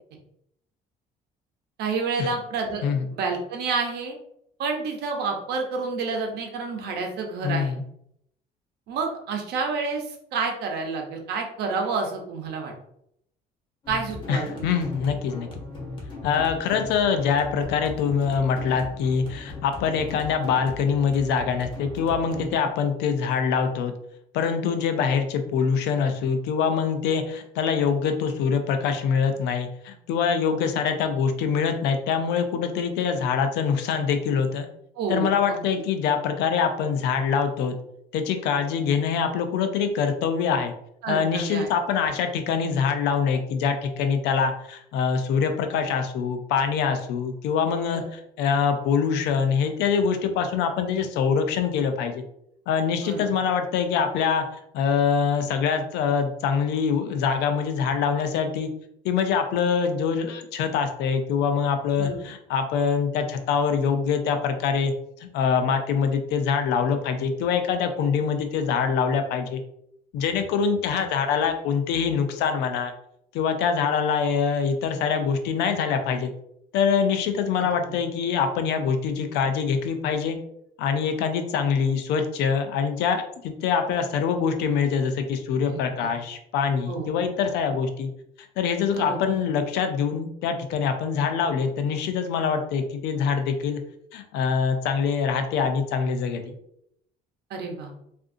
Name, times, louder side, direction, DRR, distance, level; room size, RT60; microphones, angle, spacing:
voice 1, 1.8-4.2 4.6-7.7 8.9-12.7 13.9-14.8 35.0-35.6 41.0-41.7 47.9-48.0 53.0-53.3 62.0-62.2 77.6-77.7 85.6-86.1 86.9-87.1 88.9-89.2 97.5-97.9, right 4 dB, 75° right, 3 dB, 0.8 m, -29 dB
voice 2, 7.4-7.8 14.3-15.5 16.2-23.9 24.3-34.7 35.1-37.8 38.1-40.7 41.1-52.2 52.7-54.4 54.7-58.7 59.0-64.9 65.3-69.6 70.1-72.9 73.3-76.3 76.7-80.4 80.8-88.1 88.6-93.8 94.1-96.5, left 6 dB, 90° left, 7 dB, 0.5 m, -24 dB
sound 1, 13.8-22.5, left 3 dB, 30° left, 1.1 m, -37 dB
3.5 x 2.6 x 2.5 m, 0.75 s
cardioid pair, 110°, 17 cm